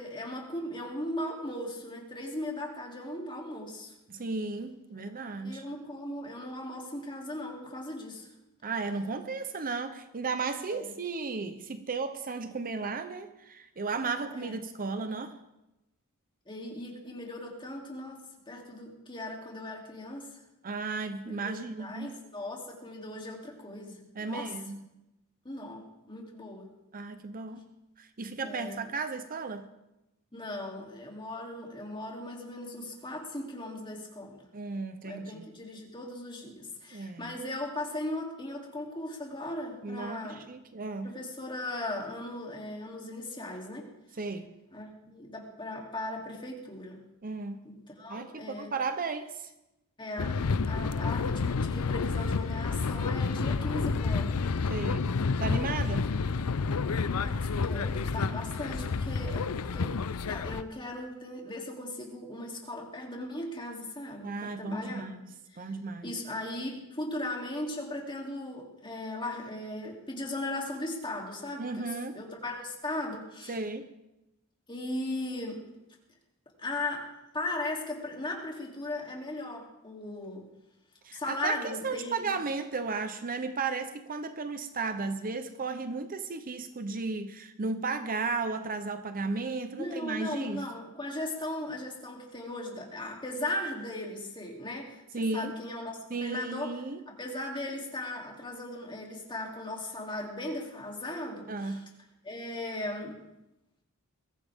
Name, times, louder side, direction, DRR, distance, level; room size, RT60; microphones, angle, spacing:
voice 1, 0.0-3.9 5.4-8.3 10.7-10.9 14.3-14.5 16.4-20.4 21.2-24.5 25.4-26.7 28.4-28.9 30.3-34.4 35.0-40.5 41.0-43.9 44.7-47.0 47.6-48.7 50.0-54.3 57.2-65.1 65.5-65.7 66.0-73.6 74.7-75.7 76.6-80.5 81.1-82.3 89.8-95.0 95.3-101.8 102.2-103.2, left 1 dB, 20° left, -1 dB, 3.1 m, -38 dB
voice 2, 4.1-5.6 8.6-15.4 20.6-22.1 24.1-24.8 26.9-27.6 28.0-29.7 34.5-35.5 36.9-37.3 39.8-41.1 44.2-44.5 47.2-47.7 48.1-49.5 54.7-55.1 55.4-56.1 64.2-65.2 65.6-66.1 71.6-72.2 73.5-73.9 81.0-90.6 95.1-95.5 96.1-97.0 101.5-101.8, right 4 dB, 40° right, 9 dB, 0.8 m, -34 dB
sound 1, 50.2-60.6, left 4 dB, 75° left, 0.6 m, -29 dB
22.0 x 15.5 x 3.6 m, 0.92 s
head